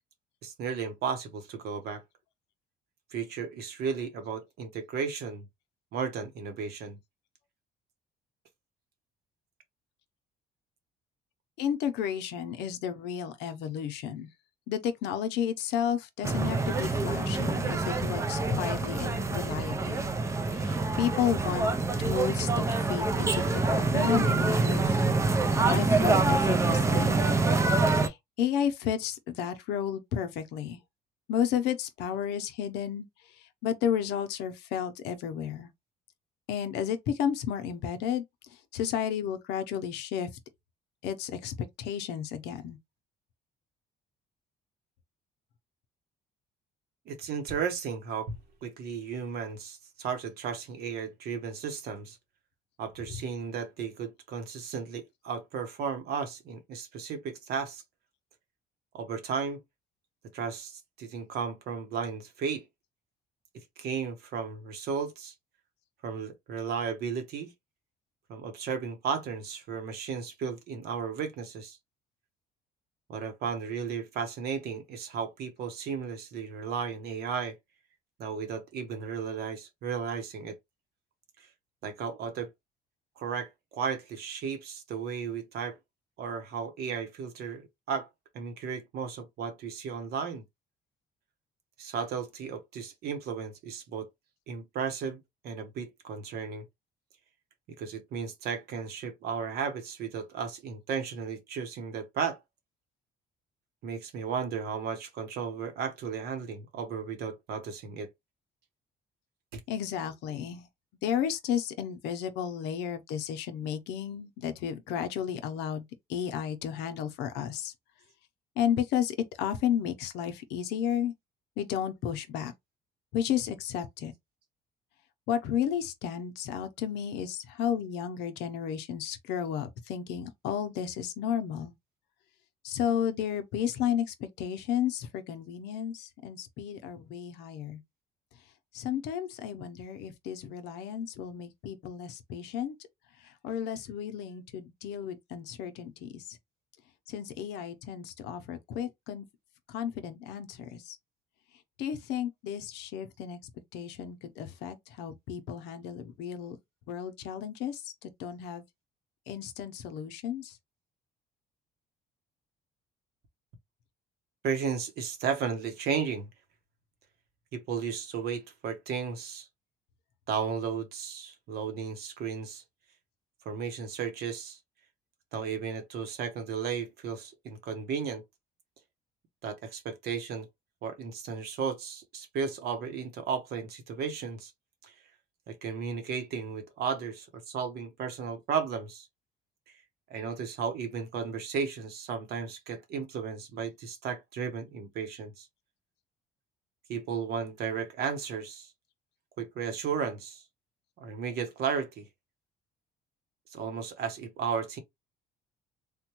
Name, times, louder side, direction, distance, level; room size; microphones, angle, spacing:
voice 1, 0.4-2.0 3.1-5.5 5.9-7.0 47.1-48.3 48.6-52.2 52.8-57.8 58.9-59.6 60.3-62.6 63.5-65.3 66.0-67.5 68.3-71.8 73.1-77.5 78.2-80.5 81.8-82.5 83.2-85.8 86.2-88.1 88.3-90.4 91.8-94.1 94.5-96.6 97.8-102.4 103.8-108.1 109.5-109.6 164.4-166.3 167.5-169.5 170.3-172.6 173.4-174.6 175.3-178.2 179.4-180.5 180.8-184.5 184.8-184.9 185.5-189.1 190.1-195.5 196.9-198.7 199.4-200.4 201.0-202.1 203.5-204.8, right 6 dB, 70° right, 1.0 m, -34 dB
voice 2, 11.6-14.3 14.7-20.1 20.5-21.7 22.0-25.0 25.6-27.2 28.0-30.8 31.3-33.1 33.6-35.7 36.5-38.2 38.7-40.3 41.0-42.8 109.7-110.7 111.0-115.8 116.1-117.7 118.6-121.1 121.6-122.5 123.1-124.1 125.3-131.7 132.6-137.8 138.7-142.7 143.2-146.4 147.1-149.3 149.7-151.0 151.8-153.4 153.7-156.6 156.9-158.6 159.3-160.6, left 9 dB, 85° left, 0.6 m, -32 dB
sound 1, 16.2-28.1, right 3 dB, 15° right, 0.4 m, -26 dB
3.4 x 2.2 x 2.9 m
cardioid pair, 110°, 17 cm